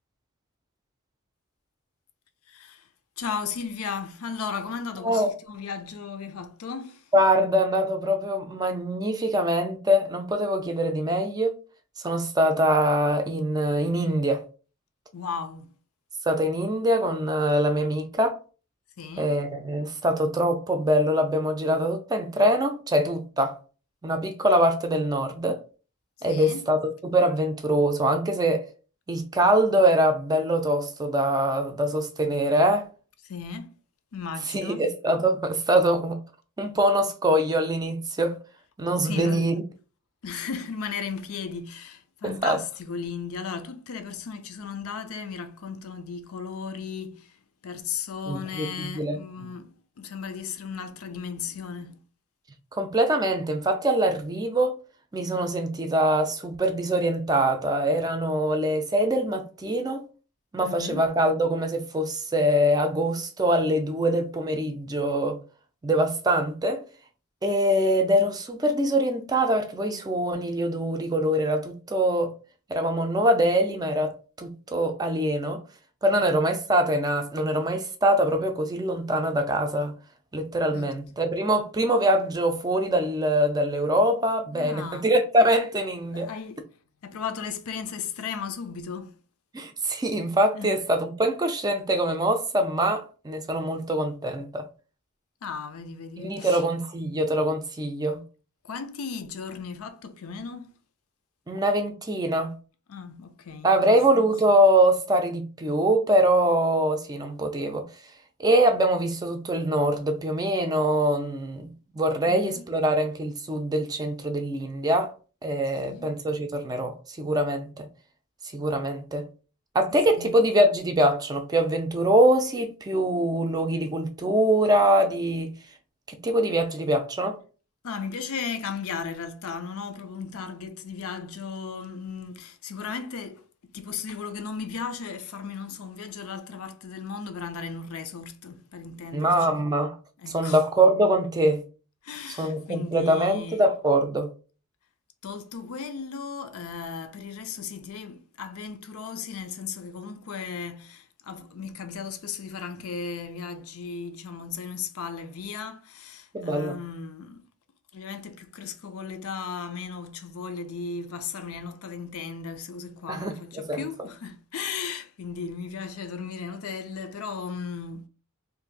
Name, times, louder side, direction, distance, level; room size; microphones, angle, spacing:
voice 1, 2.5-2.9 3.2-7.1 15.1-15.7 19.0-19.3 26.3-26.7 33.2-33.8 34.1-34.9 39.0-39.6 40.2-47.4 47.6-52.0 60.6-61.1 80.7-80.9 84.5-85.1 86.1-86.6 87.0-89.2 90.5-90.7 95.4-96.6 98.6-100.7 102.9-104.3 112.3-112.7 115.8-116.1 119.9-120.4 127.8-139.6 140.2-140.6 142.0-143.7 145.2-157.4 157.9-168.1, left 6 dB, 75° left, 0.5 m, -36 dB
voice 2, 7.1-11.5 12.0-14.4 16.3-18.4 19.2-23.5 24.0-25.6 26.2-28.6 29.1-32.8 34.5-36.2 36.6-38.4 38.8-39.6 42.2-42.6 48.3-49.2 52.8-54.8 55.1-60.0 60.5-65.4 65.8-66.8 67.4-72.3 72.7-74.1 74.4-75.6 76.0-80.0 80.3-86.3 89.5-94.7 96.2-98.2 101.5-102.5 103.6-107.9 108.4-115.1 115.4-117.9 118.5-119.3 119.7-125.5 126.1-127.4 139.1-140.0 140.3-141.6 142.3-144.3 156.3-156.8 163.1-163.4 163.6-163.8, right 1 dB, 15° right, 0.4 m, -23 dB
2.7 x 2.5 x 3.9 m
head